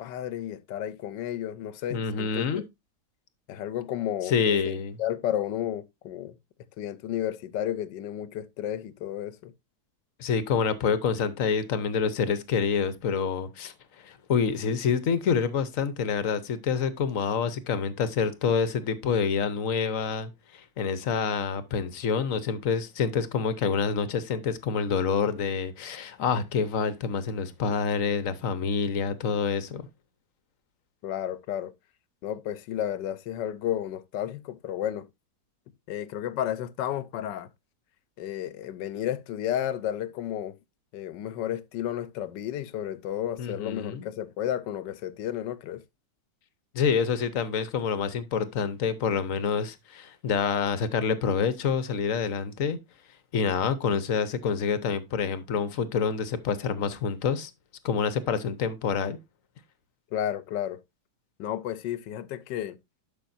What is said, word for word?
padres y estar ahí con ellos, no sé, siento que Ujú. es algo como Sí. esencial para uno como estudiante universitario que tiene mucho estrés y todo eso. Sí, como un apoyo constante ahí también de los seres queridos, pero uy, sí, sí, tiene que doler bastante, la verdad. Sí te has acomodado básicamente a hacer todo ese tipo de vida nueva en esa pensión. No siempre sientes como que algunas noches sientes como el dolor de, ah, qué falta más en los padres, la familia, todo eso. Claro, claro. No, pues sí, la verdad sí es algo nostálgico, pero bueno, eh, creo que para eso estamos, para eh, venir a estudiar, darle como eh, un mejor estilo a nuestra vida y sobre todo hacer lo mejor Ujú. que se pueda con lo que se tiene, ¿no crees? Sí, eso sí también es como lo más importante, por lo menos ya sacarle provecho, salir adelante y nada, con eso ya se consigue también, por ejemplo, un futuro donde se pueda estar más juntos, es como una separación temporal. Claro, claro. No, pues sí, fíjate que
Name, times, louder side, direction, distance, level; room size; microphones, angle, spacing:
voice 1, 0.0-2.6 3.5-6.4 6.8-9.5 31.0-31.7 32.2-35.1 35.9-37.5 38.2-40.6 40.9-45.8 60.1-60.8 61.4-62.8, left 11 dB, 80° left, 1.4 m, -32 dB
voice 2, 1.9-2.6 4.3-5.0 10.2-29.8 43.4-44.1 46.7-52.8 53.3-57.5 57.8-59.2, left 6 dB, 55° left, 1.1 m, -27 dB
11.5 x 5.7 x 2.6 m
omnidirectional pair, 1.9 m